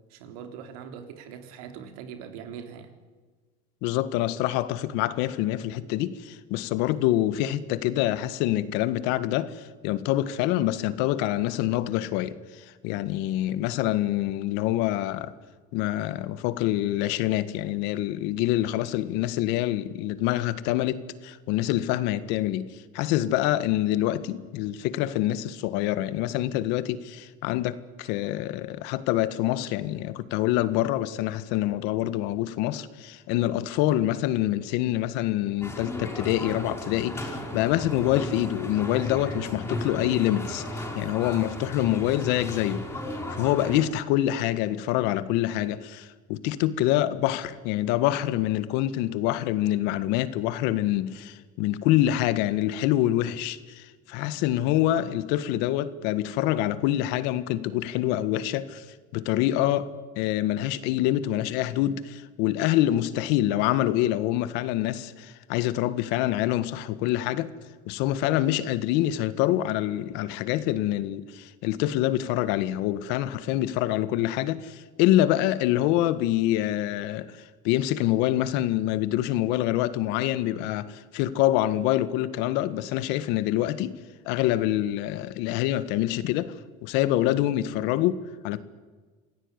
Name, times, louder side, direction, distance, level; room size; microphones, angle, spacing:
voice 1, 0.1-2.9, right 7 dB, 85° right, 3.7 m, -41 dB
voice 2, 3.8-15.4 15.7-42.9 43.3-58.8 59.1-67.5 67.9-84.0 84.2-88.6, left 14 dB, 75° left, 1.7 m, -26 dB
sound 1, 35.6-43.8, left 1 dB, 15° left, 6.1 m, -35 dB
27.0 x 17.5 x 9.8 m
supercardioid pair, 120°, 18 cm